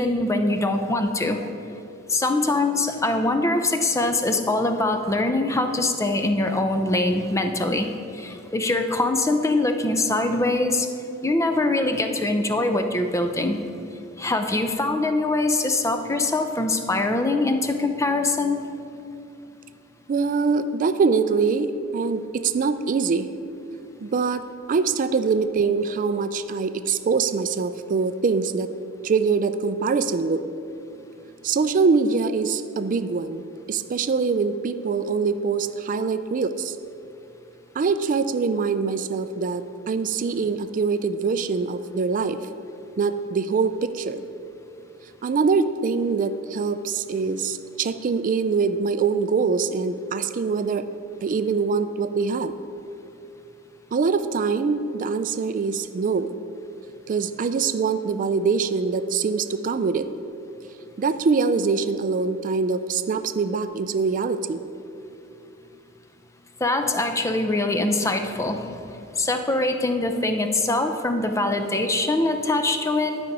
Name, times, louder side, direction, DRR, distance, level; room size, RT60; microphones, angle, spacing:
voice 1, 0.0-1.4 2.1-10.9 11.2-13.6 14.2-18.6 66.6-68.8 69.1-73.2, left 2 dB, 15° left, 6 dB, 0.5 m, -23 dB
voice 2, 20.1-23.3 24.0-24.4 24.7-28.7 29.0-30.4 31.4-33.4 33.7-36.8 37.8-42.4 43.0-44.2 45.2-50.9 51.2-52.5 53.9-56.4 57.1-60.1 61.0-64.6, right 5 dB, 40° right, 11 dB, 0.3 m, -24 dB
11.5 x 5.2 x 4.7 m, 2.6 s
head